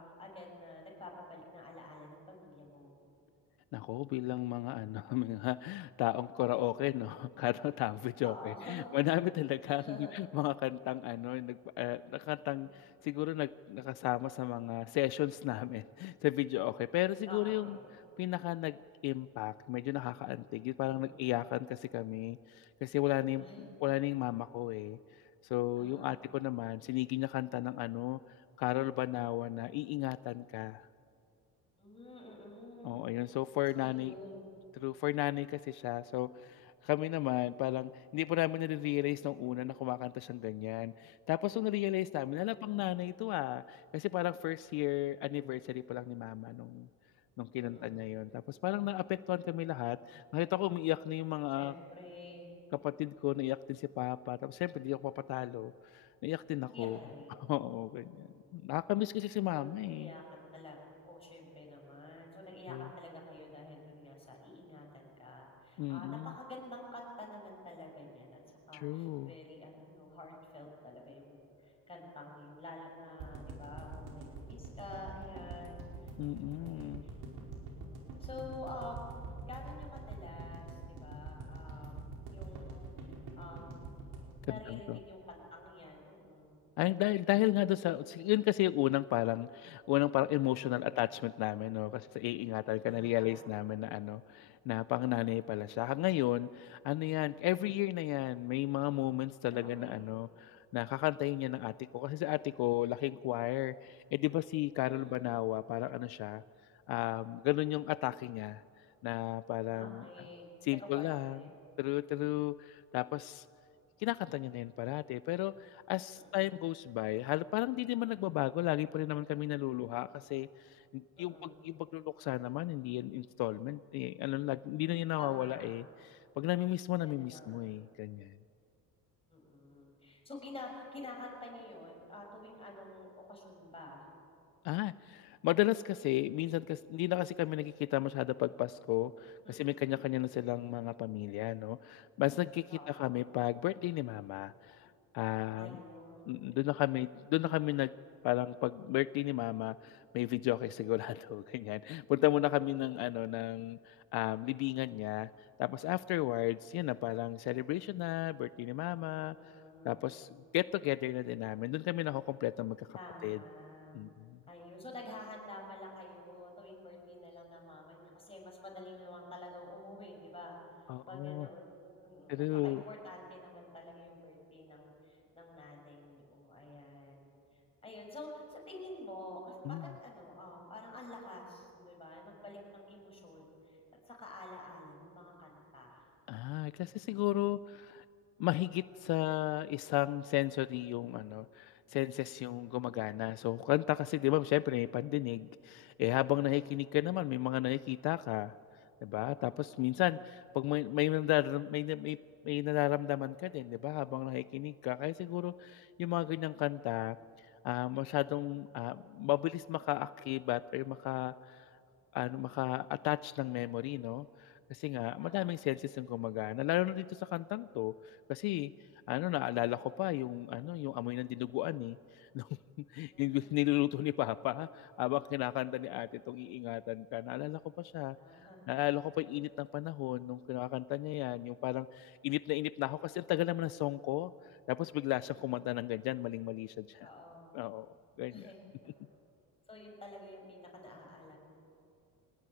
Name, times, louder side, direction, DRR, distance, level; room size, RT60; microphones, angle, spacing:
voice 1, 0.0-3.0 8.2-8.9 9.8-10.2 12.4-12.8 17.3-17.9 20.8-21.3 23.4-23.7 25.8-26.2 26.7-27.0 31.8-33.2 33.7-34.5 42.4-42.9 47.6-48.0 51.6-52.5 56.7-57.5 57.9-58.4 59.6-68.4 68.7-76.1 76.4-77.2 78.2-79.1 79.5-82.9 83.4-83.7 84.4-86.7 92.8-93.4 99.5-100.0 104.8-105.2 109.7-111.6 116.1-116.5 121.2-121.6 124.8-125.7 127.1-127.5 129.3-134.1 139.4-139.9 142.7-143.1 145.5-146.3 159.2-160.3 163.0-164.0 164.5-170.6 171.1-183.8 184.1-186.1 199.4-199.6 215.2-215.4 223.1-223.6 224.1-224.2 225.6-225.8 228.2-228.7 235.3-235.7 237.0-237.6 238.3-239.2 239.7-241.4, left 2 dB, 15° left, -1 dB, 7.0 m, -50 dB
voice 2, 3.7-17.8 18.2-18.8 19.0-23.4 23.8-25.0 25.4-28.2 28.6-30.9 32.8-34.1 34.8-46.9 47.4-51.7 52.8-57.0 57.3-60.1 62.7-62.9 65.8-66.2 68.7-69.3 76.2-77.0 84.7-85.0 86.8-106.4 106.9-108.6 109.0-110.0 110.6-111.4 111.8-113.5 114.0-128.3 134.6-145.8 146.3-147.9 148.2-155.3 155.6-159.5 159.8-163.4 163.9-164.4 170.9-171.5 172.3-172.8 179.6-179.9 186.3-188.0 188.4-198.5 199.0-202.2 202.4-211.7 212.1-218.7 219.1-222.5 222.9-228.2 228.7-237.1 237.5-237.9 238.2-238.5, left 17 dB, 80° left, 17 dB, 0.5 m, -34 dB
sound 1, 73.2-85.4 85.7-85.8 85.9-86.0, right 3 dB, 80° right, 4.9 m, -45 dB
24.5 x 19.5 x 9.7 m, 2.6 s
cardioid pair, 135°, 38 cm